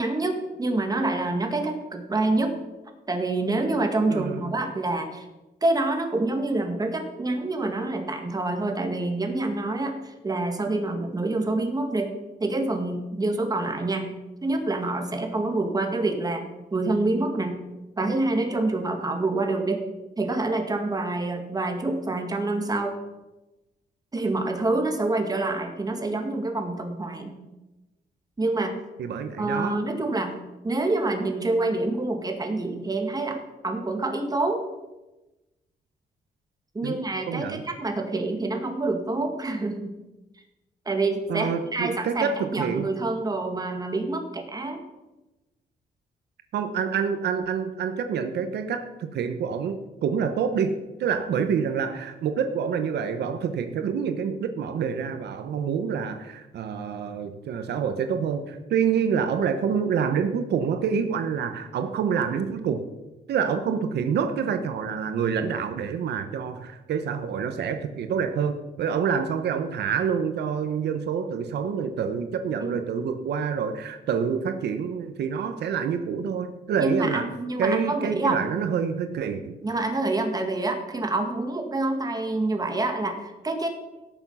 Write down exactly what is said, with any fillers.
Ngắn nhất, nhưng mà nó lại là nó cái cách cực đoan nhất. Tại vì nếu như mà trong trường Ừm. hợp á là cái đó nó cũng giống như là một cái cách ngắn nhưng mà nó là tạm thời thôi, tại vì giống như anh nói á, là sau khi mà một nửa dân số biến mất đi, thì cái phần dân số còn lại nha, thứ nhất là họ sẽ không có vượt qua cái việc là người thân biến mất nè, và thứ hai nếu trong trường hợp họ vượt qua được đi, thì có thể là trong vài vài chục, vài trăm năm sau thì mọi thứ nó sẽ quay trở lại, thì nó sẽ giống như một cái vòng tuần hoàn. Nhưng mà, Thì bởi vậy ờ, đó. nói chung là nếu như mà nhìn trên quan điểm của một kẻ phản diện thì em thấy là ổng vẫn có yếu tố. Nhưng Ừm, mà công cái cái nhận. cách mà thực hiện thì nó hông có được tốt. Tại vì sẽ Ờ, hông ai sẵn cái sàng cách chấp thực nhận người hiện thân đồ mà mà biến mất cả. Hông, anh anh anh anh anh chấp nhận cái cái cách thực hiện của ổng cũng là tốt đi, tức là bởi vì rằng là mục đích của ổng là như vậy và ổng thực hiện theo đúng những cái mục đích mà ổng đề ra và ổng mong muốn là, ờ, ch xã hội sẽ tốt hơn. Tuy nhiên là ổng lại không làm đến cuối cùng á, cái ý của anh là ổng không làm đến cuối cùng, tức là ổng không thực hiện nốt cái vai trò là là người lãnh đạo để mà cho cái xã hội nó sẽ thực hiện tốt đẹp hơn. Bởi ổng làm xong cái ổng thả luôn cho dân số tự sống, rồi tự chấp nhận, rồi tự vượt qua, rồi tự phát triển thì nó sẽ lại như cũ thôi. Tức là ý Nhưng mà anh là anh nhưng mà anh cái có cái nghĩ cái hông? đoạn đó nó hơi hơi kỳ. Nhưng mà anh có nghĩ hông? Tại vì á, khi mà ổng muốn một cái ngón tay như vậy á, là cái cái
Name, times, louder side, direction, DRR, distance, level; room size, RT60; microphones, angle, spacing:
voice 1, 0.0-2.5 3.1-5.2 5.6-12.1 12.4-16.4 16.7-17.6 18.0-19.8 20.2-23.0 24.1-27.5 28.4-28.7 29.4-30.4 30.6-34.6 36.7-39.9 40.9-44.8 63.7-63.8 72.6-72.8 76.8-78.5 79.6-83.7, right 2 dB, 20° right, 5 dB, 1.9 m, -27 dB
voice 2, 4.1-4.4 29.0-29.8 36.8-37.6 41.3-42.9 46.5-62.8 63.3-77.3 77.6-79.6, right 6 dB, 85° right, 8 dB, 1.1 m, -27 dB
17.0 x 7.2 x 5.7 m, 1.0 s
cardioid pair, 125°, 17 cm